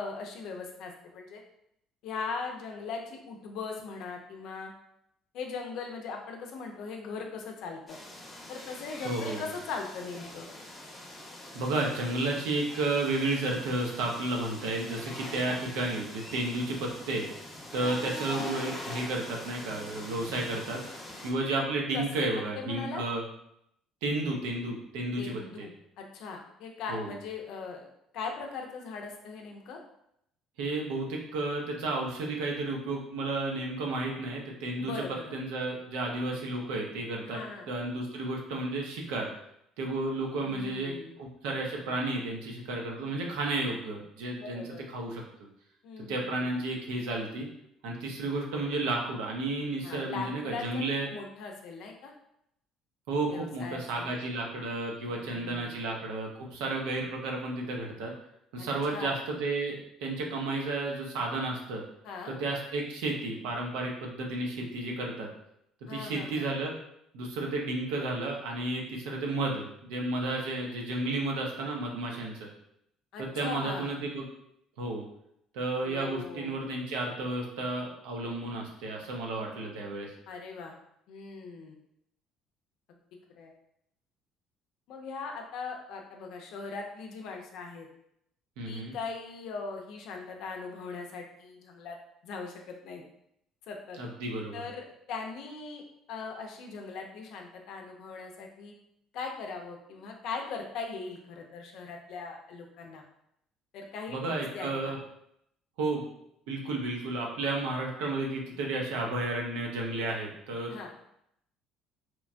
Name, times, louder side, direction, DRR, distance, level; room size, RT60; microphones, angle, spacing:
voice 1, 0.0-1.4 2.0-4.7 5.3-8.0 8.5-10.5 15.2-15.6 18.3-18.6 21.9-22.3 22.6-23.0 25.2-27.9 28.1-29.8 34.8-35.3 37.2-37.7 40.4-41.2 44.4-44.8 45.8-46.5 49.8-50.8 51.1-52.1 53.3-54.1 55.0-55.8 58.6-59.2 62.0-62.3 65.9-66.5 73.1-73.9 75.8-76.5 80.3-80.7 81.1-81.8 83.3-83.5 84.9-87.9 88.7-92.0 92.2-93.0 93.7-94.0 94.5-98.7 99.1-103.0 103.7-104.9 110.7-110.9, left 4 dB, 70° left, 2 dB, 0.5 m, -40 dB
windy forest, 7.9-21.3, left 1 dB, 25° left, 0.8 m, -43 dB
voice 2, 9.0-9.5 11.5-17.3 17.7-20.8 21.2-23.2 24.0-25.7 26.9-27.1 30.6-35.0 35.3-37.4 37.7-39.3 39.8-40.9 41.2-44.6 44.9-45.2 46.1-47.5 47.8-51.1 53.1-58.1 58.5-61.8 62.3-65.3 65.9-66.7 67.1-72.5 73.2-74.2 74.8-75.0 75.5-80.1 88.6-88.9 94.0-94.7 104.1-105.0 105.8-106.1 106.5-110.9, right 2 dB, 85° right, 0 dB, 0.6 m, -32 dB
3.0 x 2.2 x 2.5 m, 0.76 s
supercardioid pair, 80°, 0 cm